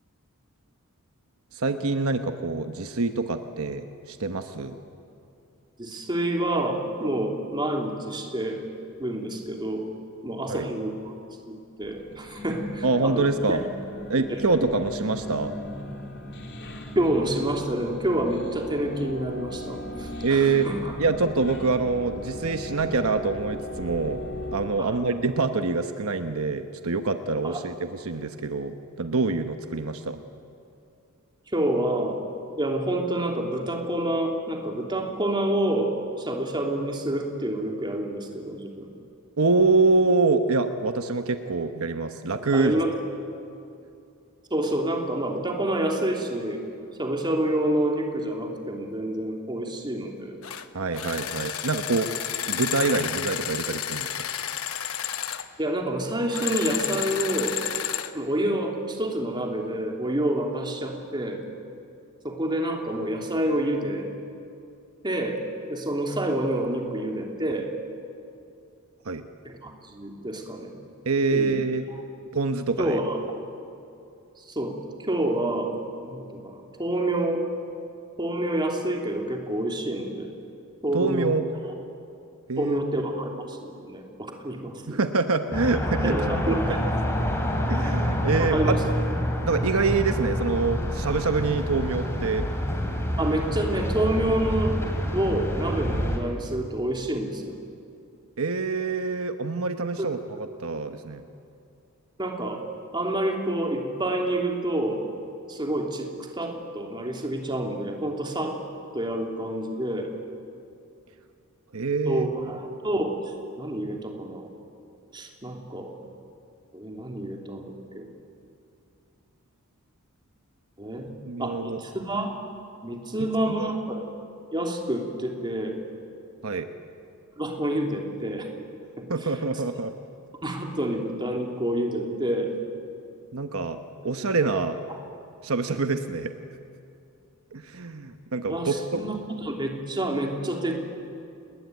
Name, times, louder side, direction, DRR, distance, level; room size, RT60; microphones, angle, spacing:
voice 1, 1.5-4.8 10.5-10.7 12.8-13.6 14.1-15.5 20.2-20.7 21.0-24.2 24.5-30.2 39.4-42.8 50.7-52.1 52.5-54.1 69.0-69.2 71.0-71.9 72.3-73.0 80.9-81.4 82.5-82.8 84.9-86.1 86.5-86.6 86.8-86.9 87.7-88.7 89.4-92.5 98.4-101.2 111.7-112.3 121.3-121.8 123.6-123.7 126.4-126.7 129.1-129.9 133.3-133.8 134.0-134.8 135.4-136.3 137.5-139.0, right 3 dB, 70° right, 8 dB, 1.1 m, -25 dB
voice 2, 5.8-8.6 9.0-9.9 10.2-11.1 11.5-13.6 14.3-14.4 16.9-20.9 24.8-25.0 27.4-27.6 31.5-32.2 32.6-38.9 42.5-42.9 44.5-46.6 47.0-50.3 55.6-57.6 58.1-61.4 62.2-64.1 65.0-65.4 65.7-67.7 69.4-70.7 71.3-71.5 71.9-72.0 72.8-73.2 74.4-75.7 76.0-77.4 78.2-80.3 80.8-81.3 81.6-81.7 82.6-85.0 86.0-86.8 88.3-88.8 93.2-94.7 95.1-97.5 100.0-100.1 102.2-102.6 102.9-105.0 105.5-108.6 108.9-110.1 112.0-114.5 115.1-115.9 116.7-118.1 120.8-122.4 122.8-124.0 124.5-125.8 127.4-128.5 129.0-129.6 130.4-132.5 138.5-140.8, right 1 dB, 20° right, 2 dB, 3.1 m, -28 dB
sound 1, 11.8-24.6, left 1 dB, 55° left, 3.5 m, -38 dB
sound 2, 50.4-50.6 50.9-55.5 56.3-58.1, left 10 dB, 70° left, 1.2 m, -31 dB
sound 3, 85.5-96.2, equal, 10° left, 3.2 m, -27 dB
29.5 x 20.5 x 9.3 m, 2.6 s
head